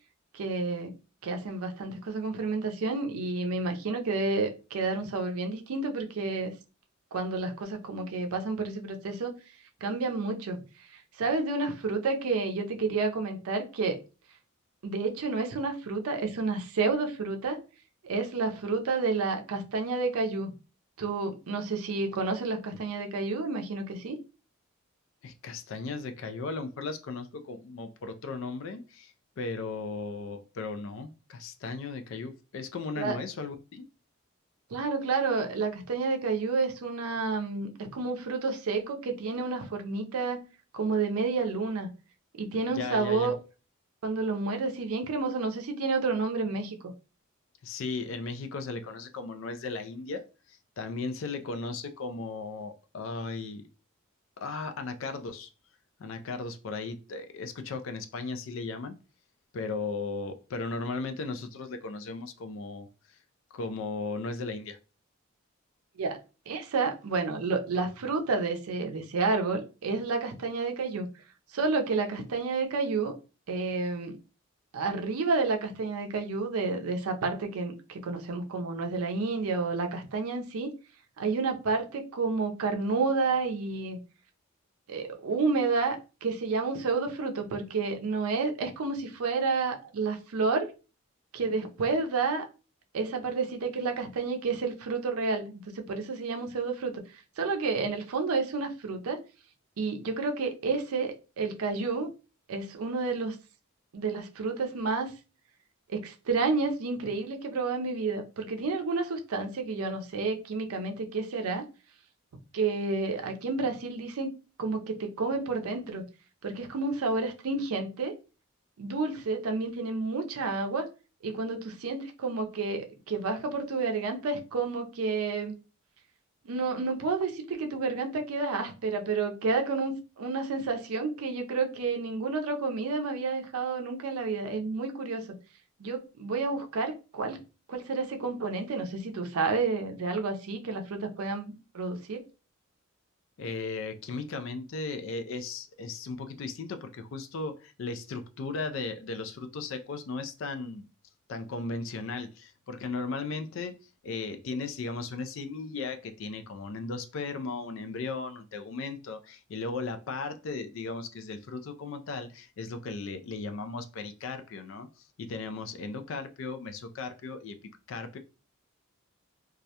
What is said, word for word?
que, que hacen bastantes cosas con fermentación y me imagino que debe quedar un sabor bien distinto porque es- cuando las cosas como que pasan por ese proceso cambian mucho. ¿Sabes de una fruta que yo te quería comentar que de hecho no es una fruta, es una pseudo fruta, es la fruta de la castaña de cayú? Tú no sé si conoces las castañas de cayú, imagino que sí. Eh, Castañas de Cayó, a lo mejor las conozco como por otro nombre, pero, pero no, castaño de Cayú. ¿Es como una La- nuez o algo así? Claro, claro, la castaña de cayú es una, mm, es como un fruto seco que tiene una formita como de media luna y tiene un Ya, ya, ya. sabor cuando lo muerdes así bien cremoso. No sé si tiene otro nombre en México. Sí, en México se le conoce como nuez de la India. También se le conoce como, ay, ah, anacardos. Anacardos, por ahí. te- He escuchado que en España sí le llaman, pero, pero normalmente nosotros le conocemos como, como nuez de la India. Ya, esa, bueno, lo- la fruta de ese, de ese árbol es la castaña de cayú, solo que la castaña de cayú, em, arriba de la castaña de cayú, de, de esa parte que, que conocemos como nuez de la India o la castaña en sí, hay una parte como carnuda y eh, húmeda que se llama un pseudofruto porque no es, es como si fuera la flor que después da esa partecita que es la castaña y que es el fruto real. Entonces por eso se llama un pseudofruto. Solo que en el fondo es una fruta y yo creo que ese, el cayú, es uno de los de las frutas más extrañas y increíbles que he probado en mi vida, porque tiene alguna sustancia que yo no sé químicamente qué será, que aquí en Brasil dicen como que te come por dentro, porque es como un sabor astringente, dulce, también tiene mucha agua y cuando tú sientes como que, que baja por tu garganta es como que, no, no puedo decirte que tu garganta queda áspera, pero queda con un- una sensación que yo creo que ninguna otra comida me había dejado nunca en la vida. Es muy curioso. Yo voy a buscar cuál, cuál será ese componente, no sé si tú sabes de algo así que las frutas puedan producir. Eh, químicamente eh, es, es un poquito distinto porque justo la estructura de, de los frutos secos no es tan, tan convencional, porque normalmente eh, tienes, digamos, una semilla que tiene como un endospermo, un embrión, un tegumento, y luego la parte, digamos, que es del fruto como tal, es lo que le, le llamamos pericarpio, ¿no? Y tenemos endocarpio, mesocarpio y epicarpio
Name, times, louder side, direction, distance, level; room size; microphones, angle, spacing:
voice 1, 0.3-0.9 1.2-6.5 7.1-9.4 9.8-14.0 14.8-17.6 18.0-20.5 21.0-24.2 33.0-33.2 34.7-40.4 40.7-41.9 42.4-43.3 44.0-46.8 66.0-66.2 66.5-71.1 71.5-73.1 73.5-74.2 74.7-80.7 81.2-84.0 84.9-90.7 91.3-92.4 92.9-97.0 97.4-99.2 99.8-102.1 102.5-103.4 103.9-105.1 105.9-111.7 112.5-114.3 114.6-116.0 116.4-118.1 118.8-120.9 121.2-125.5 126.4-135.2 135.8-137.4 137.7-142.2, right 4 dB, 85° right, 0.5 m, -30 dB
voice 2, 25.2-33.8 42.7-43.3 47.6-53.7 54.4-55.5 56.0-58.9 59.5-62.9 63.5-64.8 143.4-150.9 151.3-153.7 154.0-167.6 167.9-168.2, left 3 dB, 65° left, 0.3 m, -36 dB
2.3 x 2.1 x 2.7 m
head